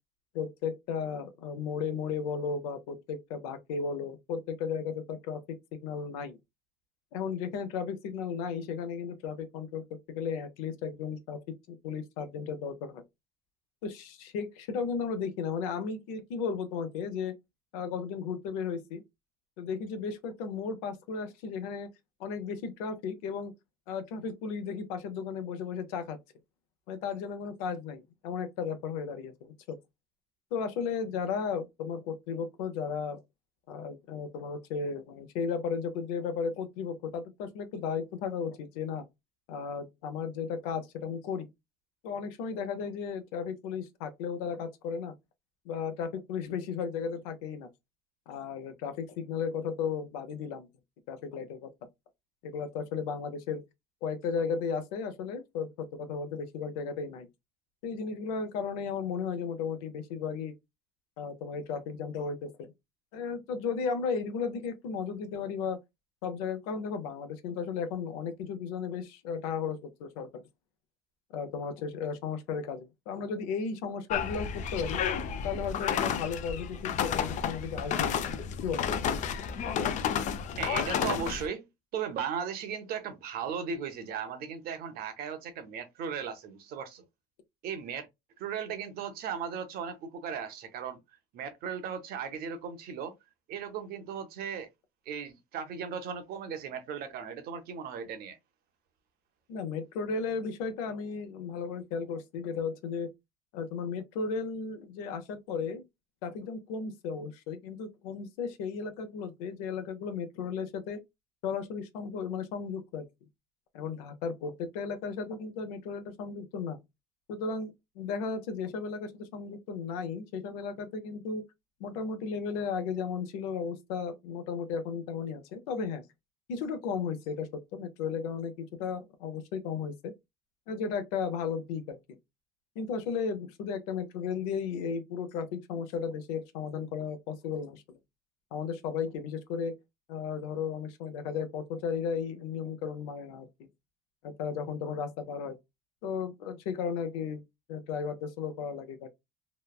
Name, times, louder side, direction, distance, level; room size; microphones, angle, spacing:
voice 1, 0.3-6.4 7.1-11.4 11.7-13.0 13.8-17.3 17.7-19.0 19.6-21.9 22.2-23.5 23.9-26.2 26.9-29.8 30.5-33.2 33.7-39.0 39.5-41.5 42.0-45.1 45.6-47.7 48.3-50.7 51.1-51.7 52.4-53.6 54.0-57.3 57.8-60.5 61.2-62.7 63.1-65.8 66.2-70.4 71.3-75.0 75.4-78.3 78.6-78.9 99.5-103.1 103.5-105.8 106.2-111.0 111.4-113.1 113.7-116.8 117.3-121.4 121.8-126.0 126.5-130.1 130.7-132.2 132.8-138.0 138.5-139.7 140.1-143.7 144.2-145.6 146.0-147.4 147.7-149.1, left 6 dB, 85° left, 0.7 m, -35 dB
sound 1, 74.1-81.5, left 7 dB, 40° left, 0.4 m, -31 dB
voice 2, 80.6-81.7 81.9-87.0 87.6-88.1 88.4-91.0 91.3-93.1 93.5-94.7 95.1-98.4, right 7 dB, 55° right, 0.8 m, -37 dB
3.0 x 2.2 x 2.3 m
cardioid pair, 125°, 19 cm